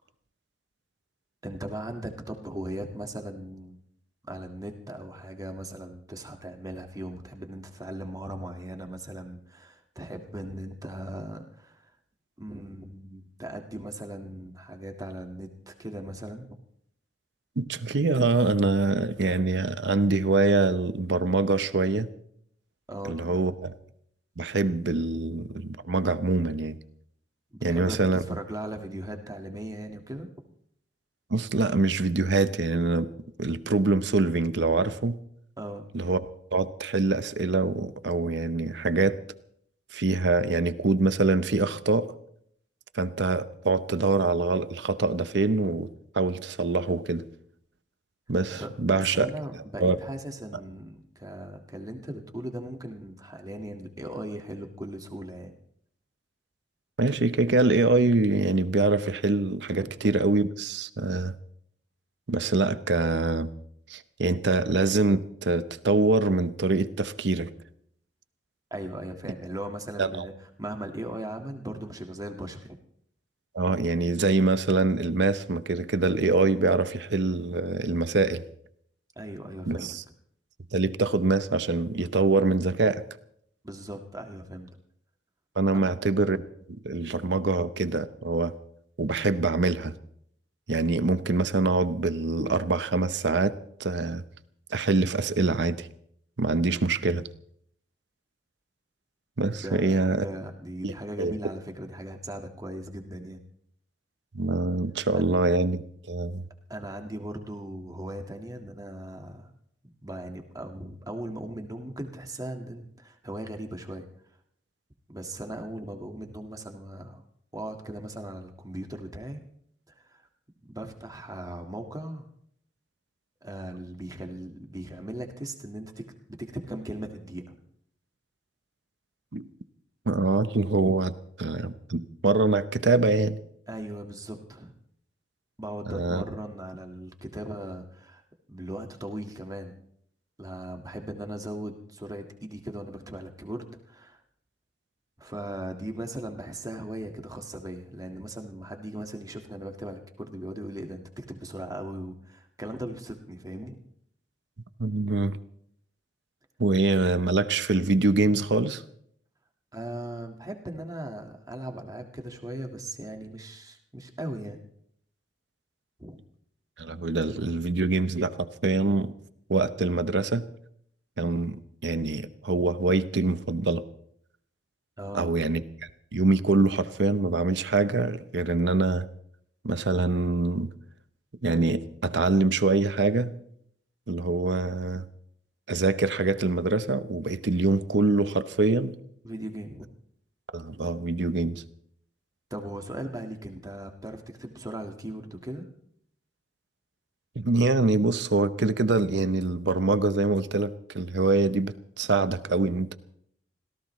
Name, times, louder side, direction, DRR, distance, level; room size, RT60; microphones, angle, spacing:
voice 1, 1.4-3.8 4.3-11.9 12.4-16.5 22.9-23.4 27.5-30.3 35.6-35.9 48.5-55.5 59.8-59.9 68.7-70.3 70.6-72.8 79.2-79.9 83.6-84.7 85.7-85.9 99.6-103.4 105.1-105.3 106.7-109.5 109.8-114.0 115.1-117.2 117.5-119.4 119.9-120.3 120.6-122.3 123.4-127.4 133.7-134.7 135.6-138.2 138.5-139.7 140.4-144.2 145.2-153.8 159.7-164.6 166.0-166.2 175.0-175.3 189.2-189.9 192.5-195.7, right 1 dB, 20° right, 5 dB, 1.7 m, -38 dB
voice 2, 17.6-22.1 23.0-23.7 24.4-26.8 27.6-28.2 31.3-33.1 33.4-35.2 35.9-36.2 36.5-39.2 39.9-42.1 42.9-45.9 46.1-47.2 48.3-49.3 49.8-50.0 57.0-61.3 62.3-63.5 63.9-67.5 70.0-70.2 73.5-78.4 79.7-80.0 80.7-83.0 85.6-86.4 86.8-88.5 89.0-89.9 90.7-93.5 93.8-94.2 94.7-95.9 96.4-97.2 99.4-100.3 100.8-100.9 101.2-101.3 104.3-105.8 106.1-106.4 129.3-129.4 130.1-133.4 135.9-136.2 154.8-155.4 156.6-158.8 166.8-169.1 169.5-170.5 171.2-173.8 175.1-175.6 176.1-179.1 179.6-180.7 181.4-183.3 184.1-185.0 185.7-188.9 190.5-191.6 197.4-203.0, right 3 dB, 75° right, 13 dB, 0.8 m, -24 dB
26.0 x 17.0 x 3.2 m, 0.68 s
head